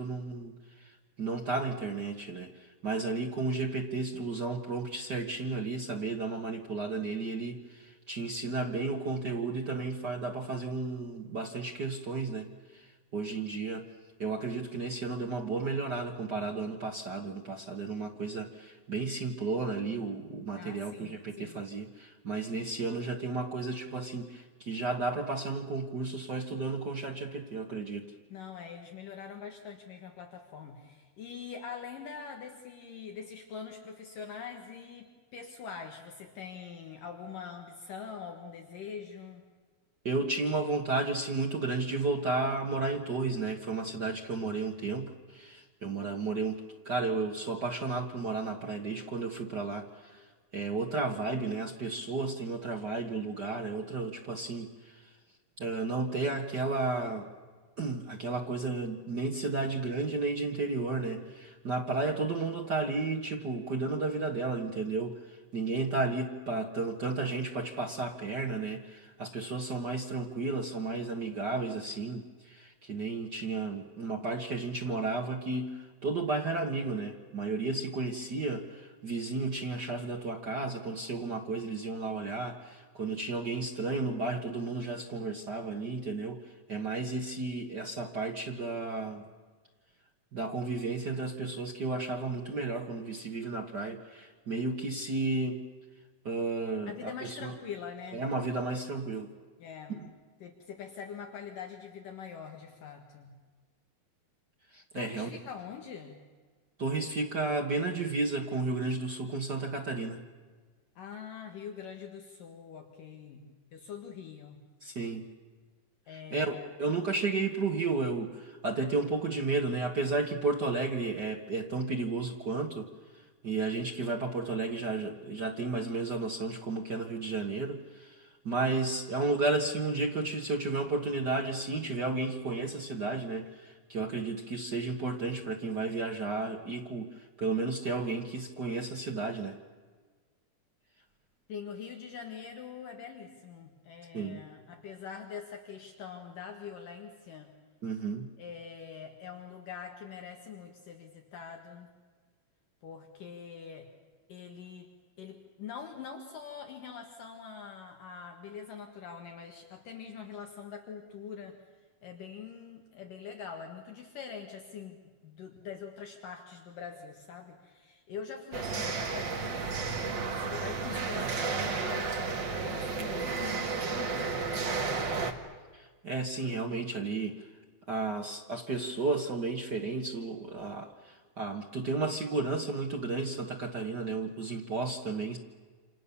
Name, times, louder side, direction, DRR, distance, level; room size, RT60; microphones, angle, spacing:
voice 1, 0.0-13.9 14.2-28.1 40.0-55.1 55.6-57.3 57.8-89.2 90.3-95.6 96.2-97.5 98.1-99.3 99.9-100.1 104.7-105.3 106.8-110.2 114.8-115.3 116.1-139.6 144.1-144.4 147.8-148.3 171.2-171.3 175.7-177.5 177.9-185.4, right 3 dB, 85° right, 1 dB, 0.9 m, -33 dB
voice 2, 20.5-21.6 28.3-39.5 96.9-98.2 99.6-100.0 100.4-103.4 104.9-106.2 111.0-113.4 113.7-114.6 116.1-116.7 141.5-147.5 148.4-151.9 152.8-153.9 154.3-154.9 155.2-161.6 162.0-169.7 170.0-174.9, left 7 dB, 65° left, 3 dB, 3.1 m, -44 dB
sound 1, 168.5-175.3, right 4 dB, 45° right, 1.7 m, -32 dB
28.5 x 27.5 x 7.1 m, 1.5 s
omnidirectional pair, 4.4 m